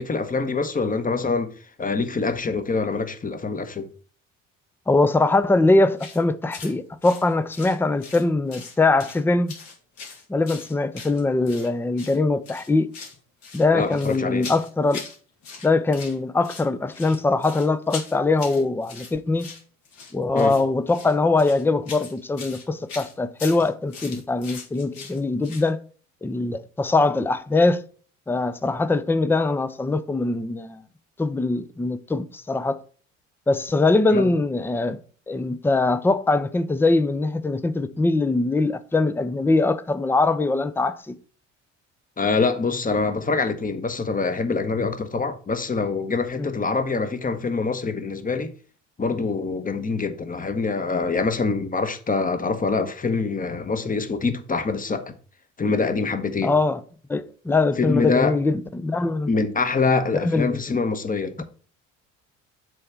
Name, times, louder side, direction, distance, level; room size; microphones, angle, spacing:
voice 1, 0.0-1.5 1.8-3.9 13.7-14.5 20.3-20.6 34.1-34.2 42.2-48.5 49.0-55.1 55.6-56.5 57.8-58.3 59.3-61.4, left 4 dB, 20° left, 1.1 m, -25 dB
voice 2, 4.9-9.5 10.3-12.9 13.5-15.0 15.6-19.5 20.1-25.8 26.2-27.8 28.3-30.8 31.2-32.8 33.5-35.0 35.3-41.2 46.4-46.5 56.4-56.8 57.1-59.3 60.2-60.6, left 3 dB, 5° left, 0.6 m, -22 dB
sound 1, 6.0-6.2 6.5-6.7 7.0-8.2 8.5-9.2 9.5-11.7 12.0-12.2 12.5-13.2 13.4-15.2 15.4-16.2 16.4-25.7, left 5 dB, 65° left, 2.2 m, -40 dB
7.6 x 3.3 x 5.8 m
hypercardioid pair, 60°, 38 cm